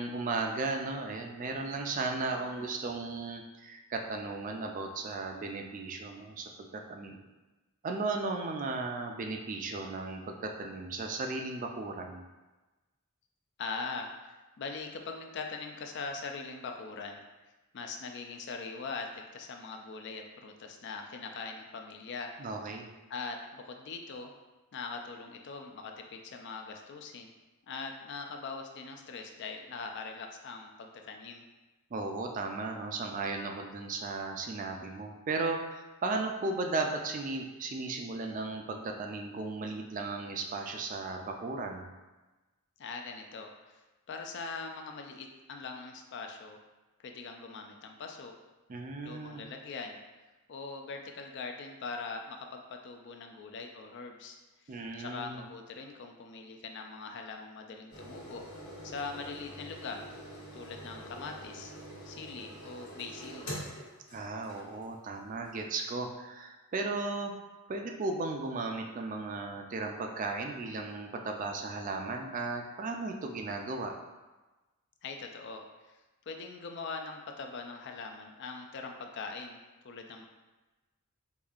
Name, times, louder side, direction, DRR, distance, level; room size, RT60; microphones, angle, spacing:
voice 1, 0.0-7.2 7.8-12.2 22.4-22.9 31.9-41.9 48.7-49.4 54.7-55.4 64.1-67.3 67.7-73.9, right 3 dB, 35° right, 3 dB, 0.3 m, -35 dB
voice 2, 13.6-17.2 17.7-22.3 23.1-24.3 24.7-27.3 27.7-31.4 42.8-46.6 47.0-48.4 49.0-50.0 50.5-54.4 54.6-58.4 58.8-60.1 60.5-61.7 62.0-63.5 75.0-76.0 76.3-79.6 79.8-80.2, left 4 dB, 50° left, 3 dB, 0.4 m, -42 dB
sound 1, 57.9-64.9 65.5-65.6, equal, 80° left, 1.1 m, -45 dB
4.8 x 2.6 x 2.4 m, 1.1 s
head